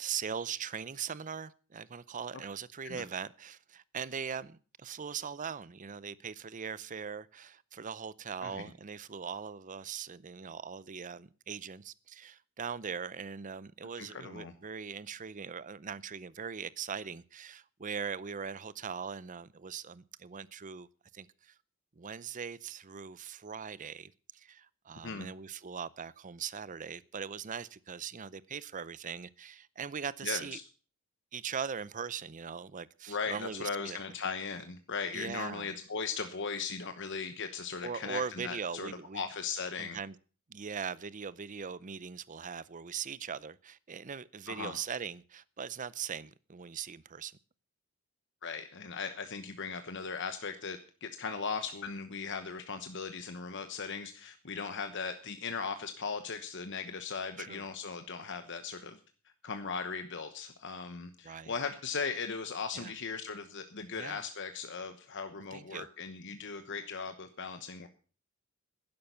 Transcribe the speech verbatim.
sales training seminar, I'm gonna call it, and it was a three-day Okay. event, and they, um, flew us all down, you know, they paid for the airfare, for the hotel, Right. and they flew all of us and then, you know, all the, um, agents down there, and, um, it That's was a ve incredible. very intriguing or, uh, not intriguing, very exciting, where we were at a hotel and, um, it was, um it went through, I think, Wednesday through Friday, um, and then Mhm. we flew out back home Saturday. But it was nice because, you know, they paid for everything, and we got to see Yes. each other in person, you know, like, Right, normally that's we what I see was it gonna tie in. Right, you're normally Yeah. it's voice to voice, you don't really get to sorta Or or connect in that video. sort We of we office setting. sometimes Yeah, video video meetings we'll have where we see each other in a video Uh-huh. setting, but it's not the same when you see in person. Right, and I I think you bring up another aspect that gets kinda lost when we have the responsibilities in remote settings. We don't have that the inner office politics, the negative side, but you True. also don't have that sort of camaraderie built. Um, well, I Right. have to say it it was awesome Yeah. to hear sort of the the good Yeah. aspects of how Well, remote thank you. work, and you do a great job of balancing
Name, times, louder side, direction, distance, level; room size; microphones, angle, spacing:
voice 1, 0.0-20.9 21.1-21.5 22.0-30.6 31.3-34.0 35.1-35.7 37.8-39.2 39.8-40.2 40.5-47.3 57.4-57.6 61.2-61.5 62.7-63.0 64.0-64.2 65.5-65.9, right 6 dB, 35° right, 0.6 m, -40 dB
voice 2, 14.0-14.5 25.0-25.3 30.2-30.6 33.1-40.0 44.5-44.8 48.4-59.0 59.4-67.9, left 5 dB, 55° left, 1.1 m, -38 dB
11.5 x 10.5 x 6.7 m
head